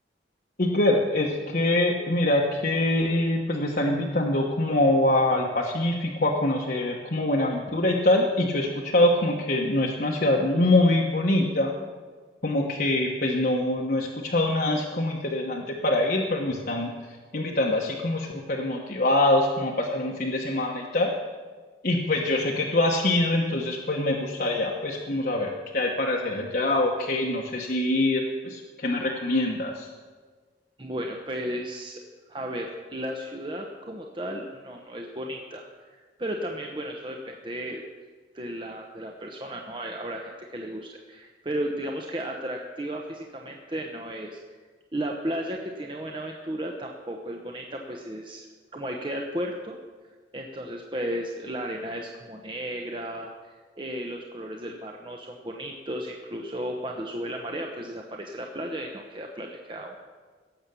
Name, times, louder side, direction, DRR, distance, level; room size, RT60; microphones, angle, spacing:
voice 1, 0.6-11.7 12.4-16.9 17.3-21.1 21.8-29.9, left 1 dB, 50° left, -1 dB, 1.1 m, -24 dB
voice 2, 30.8-32.0 32.3-37.8 38.3-44.4 44.9-48.5 48.7-49.8 50.3-60.0, equal, 25° right, 1 dB, 0.9 m, -34 dB
17.0 x 7.3 x 6.9 m, 1.5 s
head